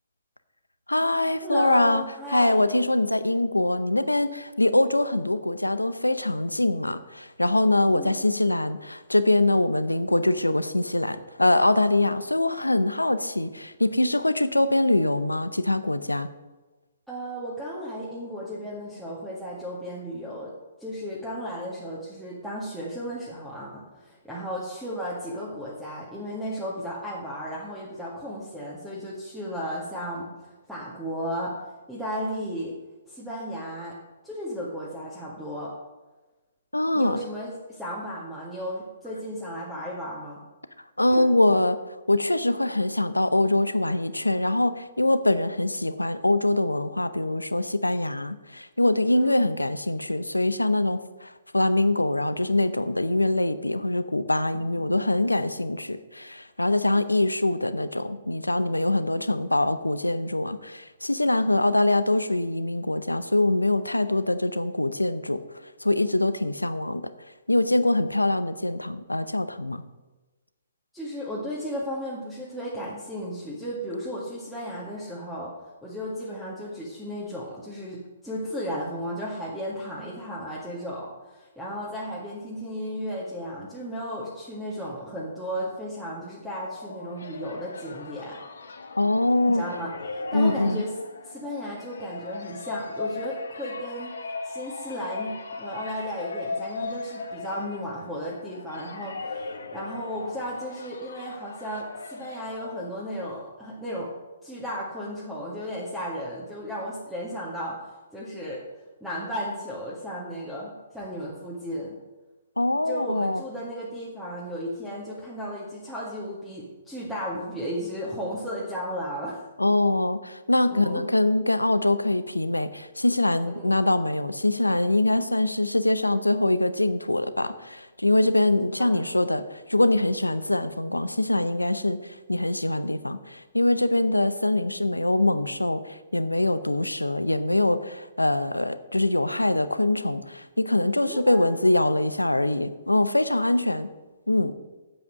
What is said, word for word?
嗨，Flora，哎，我听说你在英国，你那边离欧洲很多国家都非常近嘛。然后呢，我在新西兰这边呢，我们邻国就只有新西兰，呃，澳大利亚，所以我很好奇，你平时会去周边旅游吗？其他国家？呃，我刚来英国这边的时候会在周边旅游，就是刚来的时候，就是当学生的时候啊，然后去了几个国家，因为那时候比较爱玩儿，然后也比较空闲，所以就去了像法国、意大利、西班牙，就这几个国家差不多。你有什哦，么想法吗？你有最近想来玩一玩吗？嗯，我我确实会很想到欧洲去玩一圈，然后因为我本人很喜欢欧洲的文化，比如说西班牙，因为我对音乐很感兴趣，所以像那种弗拉明戈，然后就是那种的音乐类别，或者是古巴音乐，我都很感兴趣。然后再加上艺术的那种，你知道你们有很多城堡啊、古建筑啊，新西兰和澳大利亚都属于移民国家，所以我们没有太多的这种古建筑，所以一直都挺向往的。你有见过很漂亮的建堂呃教堂吗？就是我对这个方面不是特别感兴趣，就比如说我去西班牙的时候，我就基本上就只去那种就是就是自然风光，就是海边躺一躺啊这种，然后在海边听听音乐这样，就是没有去那种很多非常就是大家去那种旅游的景点。你知道哦，吗？但我感觉嗯。西西班牙就感觉很像，我觉得会跟新西兰和澳大利亚有点像，因为都是比较暖和的地方。然后，然后我不知道，就是因为好像西班牙有很多那种那种巨大昆虫，就有点吓人，就让我联想到就是南半球，像那个像你们附近。就是我们住哦，的那个地方，有一天就看到了一只超级无比巨大无比的一只红色的蟑螂。哦，那可能嗯，跟跟澳洲可以媲美，新西兰那倒没有，新西兰应该算是世界上最后一个净土了吧？因为这边像你说的，如果你很喜欢自然风光，新西兰应该是你很喜欢的地方，因为这边的森林是没有猛兽，也没有毒蛇，也没有呃就是有害的昆虫，你可能就真的是被蚊子吗？咬了一下而已，哦，非常安全，嗯。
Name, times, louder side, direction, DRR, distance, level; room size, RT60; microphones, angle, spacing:
voice 1, 0.9-16.3 36.7-37.2 41.0-41.8 42.1-65.4 65.8-67.1 67.5-69.8 89.0-89.7 90.3-90.8 112.6-113.4 119.6-143.9 144.3-144.5, left 2 dB, 90° left, 13 dB, 0.7 m, -23 dB
voice 2, 1.4-2.6 7.9-8.2 17.1-20.5 20.8-30.3 30.7-31.5 31.9-32.7 33.1-33.9 34.2-35.7 36.9-40.4 41.1-41.3 49.1-49.3 54.7-55.2 70.9-75.5 75.8-88.4 89.4-89.9 90.3-90.9 91.2-94.1 94.4-104.1 104.4-107.8 108.1-108.6 109.0-112.0 112.8-119.4 120.7-121.1 123.5-123.8 128.8-129.1 141.0-141.6, equal, 5° right, -8 dB, 2.0 m, -34 dB
sound 1, 86.4-103.3, left 3 dB, 65° left, 1.2 m, -38 dB
8.4 x 7.8 x 6.4 m, 1.2 s
figure-of-eight pair, 125°, 0 cm